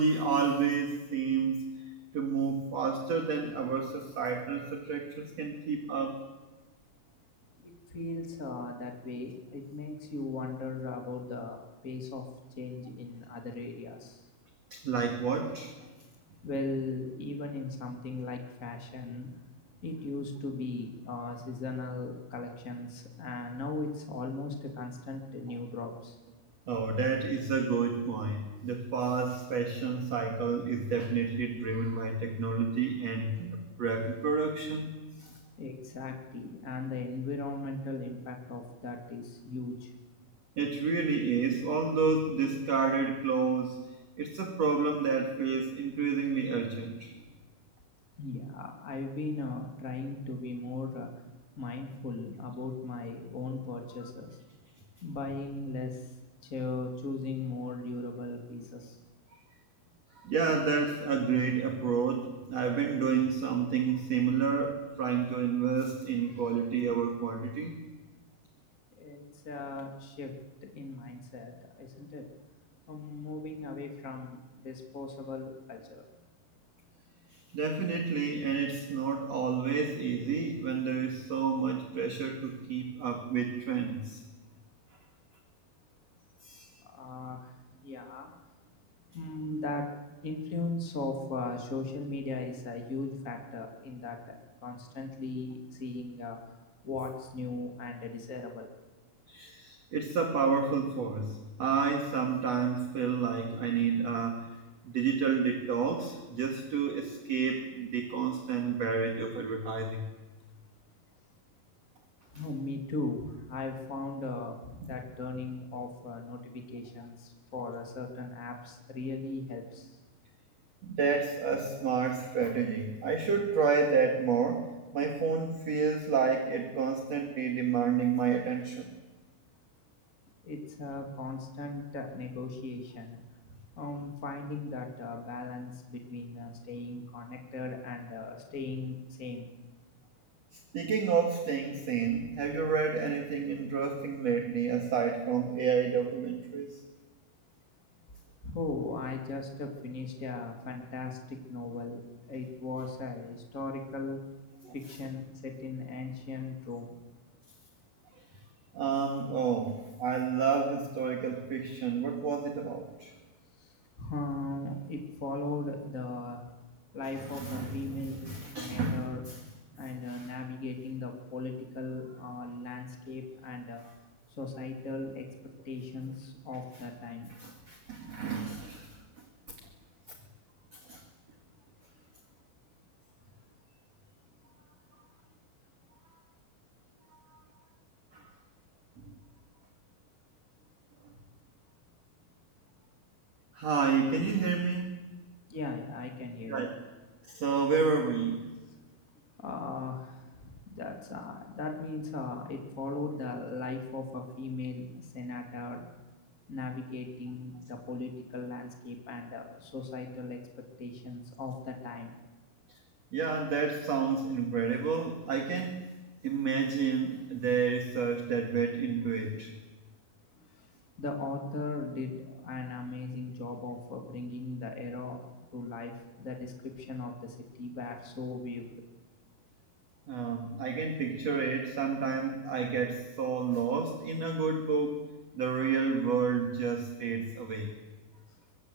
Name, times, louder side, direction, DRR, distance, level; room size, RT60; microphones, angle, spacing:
voice 1, 0.0-6.2 14.7-15.9 26.7-35.4 40.6-47.2 60.2-67.8 77.3-84.2 86.4-86.7 99.3-104.5 104.8-110.1 114.8-114.9 120.8-128.9 140.5-146.8 154.6-154.7 158.1-158.2 158.7-163.1 167.1-169.4 170.1-170.3 177.3-179.2 180.7-181.0 188.1-188.3 189.0-189.2 193.5-195.0 196.5-196.7 197.2-198.5 213.1-215.8 216.2-219.5 230.1-235.1 235.3-237.7, right 5 dB, 45° right, 4 dB, 2.8 m, -30 dB
voice 2, 7.6-12.2 12.6-14.2 16.4-19.3 19.8-26.1 35.6-39.9 48.2-51.1 51.6-54.3 55.0-55.9 56.4-59.0 66.3-66.4 69.0-70.3 70.6-72.2 72.9-74.4 74.6-76.0 86.8-87.4 87.8-88.3 89.1-89.8 90.2-94.4 94.6-96.4 96.8-98.7 112.3-119.9 130.4-133.2 133.8-139.5 148.4-154.2 154.7-156.9 164.0-166.5 166.9-169.2 169.8-173.9 174.4-175.3 175.6-177.3 195.5-196.7 199.4-200.2 200.7-205.8 206.5-210.4 210.8-212.1 221.0-225.2 225.5-225.9 226.2-228.7, left 3 dB, 25° left, 3 dB, 2.4 m, -38 dB
24.0 x 23.5 x 8.0 m, 1.2 s
omnidirectional pair, 5.0 m